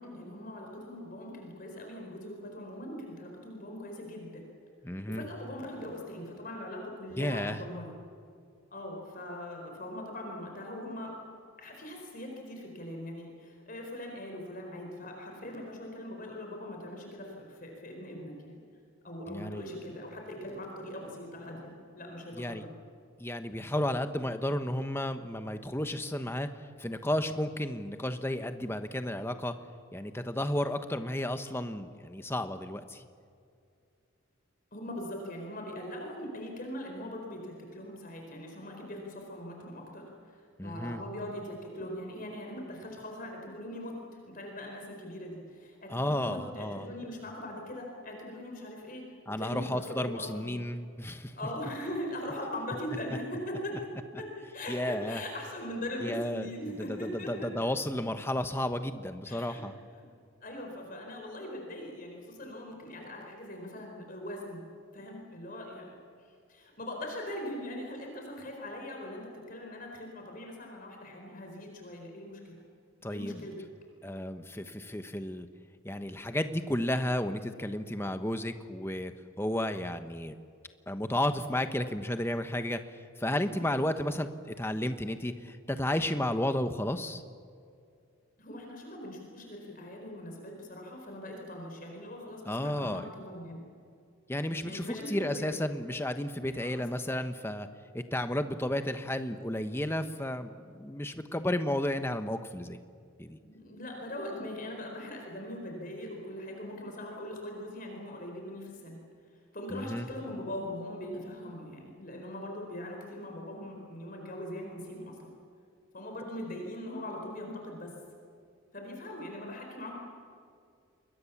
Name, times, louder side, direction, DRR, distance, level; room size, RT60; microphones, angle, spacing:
voice 1, 0.0-4.4 5.1-7.9 8.7-11.1 11.6-18.6 19.0-22.7 34.7-44.0 44.2-49.1 49.4-50.5 51.3-53.9 54.2-57.5 59.2-59.6 60.0-60.1 60.4-64.6 64.9-66.2 66.5-72.6 73.1-73.5 83.5-83.7 88.4-93.6 94.6-95.5 96.6-96.9 103.4-109.0 109.5-115.3 115.9-117.9 118.7-120.0, left 1 dB, 40° left, 1 dB, 4.5 m, -41 dB
voice 2, 4.8-5.3 7.2-7.6 19.3-19.7 22.3-22.6 23.2-26.5 26.8-29.5 29.9-33.0 40.6-41.0 45.9-46.9 49.3-51.3 54.7-55.2 56.0-59.7 73.0-73.5 74.0-75.5 75.8-80.4 80.9-82.8 83.2-87.2 92.4-93.1 94.3-97.7 97.9-102.8 103.2-103.4 109.7-110.1, left 1 dB, 10° left, 8 dB, 1.1 m, -33 dB
28.5 x 22.0 x 7.4 m, 2.3 s
head